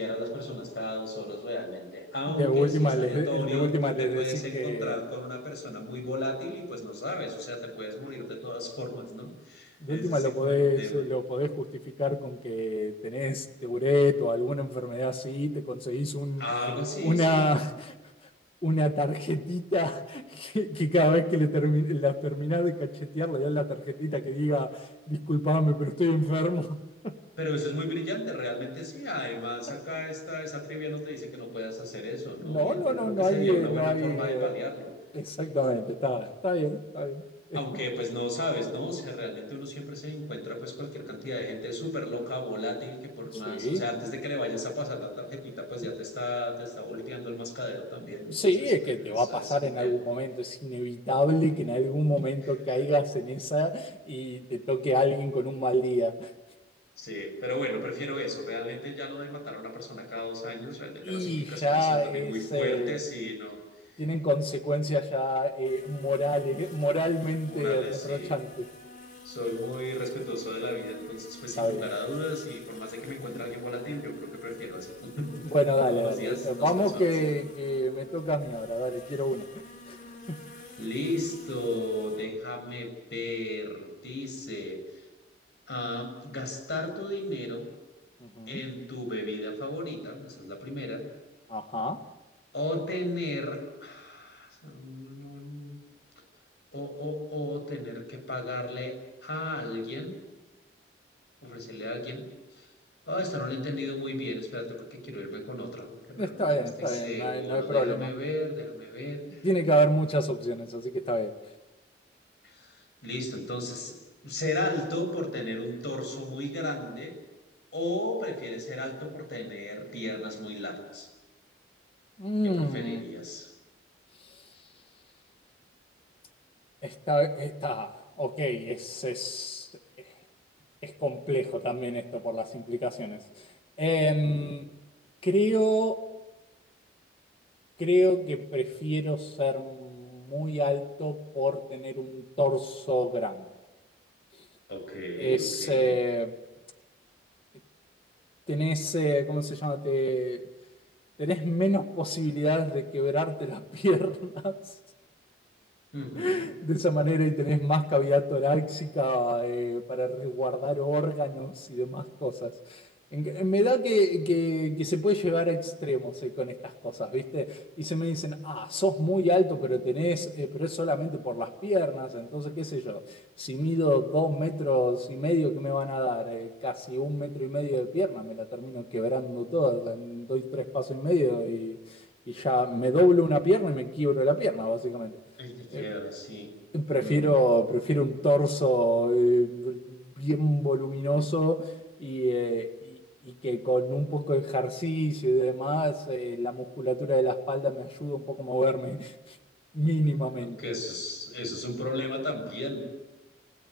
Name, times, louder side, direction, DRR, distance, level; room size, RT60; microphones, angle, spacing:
voice 1, 0.0-11.0 16.4-17.5 27.4-34.9 37.5-48.5 48.8-50.0 52.1-52.2 57.0-63.6 67.5-68.3 69.2-75.3 75.9-77.1 80.8-84.8 85.7-87.6 88.5-91.1 92.5-95.8 96.7-98.9 99.2-100.2 101.4-102.2 102.6-102.7 103.1-106.5 106.8-109.5 112.4-113.9 114.2-117.1 117.7-121.1 122.4-123.5 134.2-134.5 144.7-145.9 155.9-156.5 185.4-186.5 186.9-187.4 200.6-202.8, left 1 dB, 70° left, 6 dB, 6.7 m, -34 dB
voice 2, 2.3-5.0 9.8-11.7 12.0-16.5 17.0-17.9 18.6-26.8 27.0-27.1 32.4-34.5 35.1-37.2 37.5-37.6 43.5-43.8 48.3-56.3 61.0-63.0 64.0-68.7 71.6-71.9 75.5-80.0 80.3-80.4 88.2-88.6 91.5-92.0 106.2-108.1 109.4-111.4 122.2-123.1 126.8-127.9 128.2-129.7 130.8-133.2 133.8-134.6 135.2-136.0 137.8-143.5 145.2-146.3 148.5-150.5 151.2-154.6 156.2-162.8 163.1-185.2 185.7-185.9 186.7-191.7 192.0-199.4 199.7-200.6, equal, 30° left, 8 dB, 1.7 m, -27 dB
sound 1, 65.6-82.2, left 2 dB, 45° left, 3.8 m, -48 dB
30.0 x 16.0 x 9.6 m, 1.1 s
head